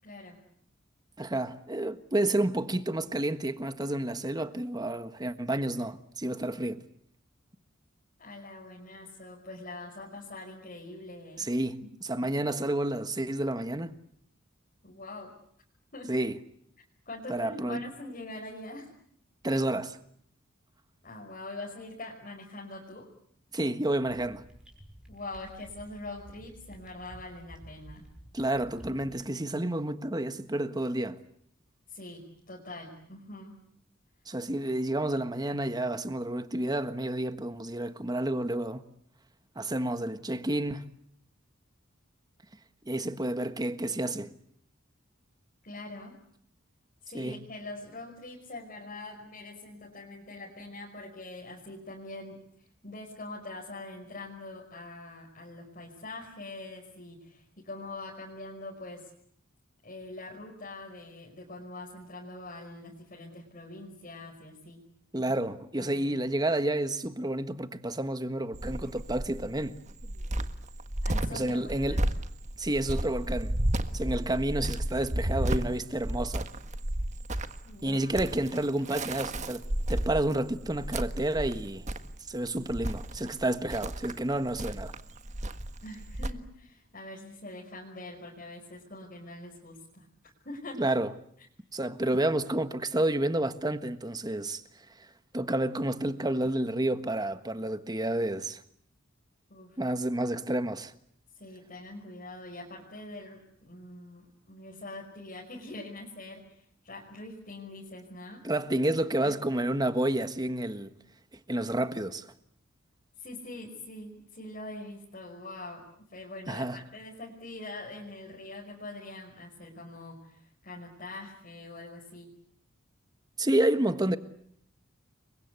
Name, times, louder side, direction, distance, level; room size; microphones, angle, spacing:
voice 1, 0.0-0.4 8.2-11.5 14.8-15.3 15.9-16.1 17.1-18.9 21.0-23.1 25.1-28.1 31.9-33.6 45.6-46.2 47.0-59.1 59.8-64.8 65.8-66.2 71.0-72.1 77.6-78.2 85.8-90.1 90.4-90.8 99.5-99.8 101.3-108.5 109.2-109.3 113.2-115.9 116.1-122.3, left 2 dB, 45° left, 5.5 m, -43 dB
voice 2, 1.2-6.8 11.4-11.8 12.1-13.9 16.1-16.4 17.3-17.8 19.4-20.0 23.5-24.4 28.3-31.2 34.3-38.8 39.5-40.9 42.8-44.3 47.1-47.4 65.1-69.8 71.3-72.0 72.6-73.5 73.9-76.5 77.8-79.6 79.9-81.8 82.3-84.9 90.8-91.1 91.7-94.6 95.0-95.1 95.3-98.6 99.8-100.9 108.4-110.9 111.5-112.3 116.5-116.8 123.4-124.2, right 1 dB, 20° right, 1.4 m, -30 dB
sound 1, 24.0-29.2, equal, 5° right, 6.0 m, -51 dB
Cricket, 68.5-86.3, right 1 dB, 35° right, 1.6 m, -33 dB
29.5 x 24.0 x 8.3 m
head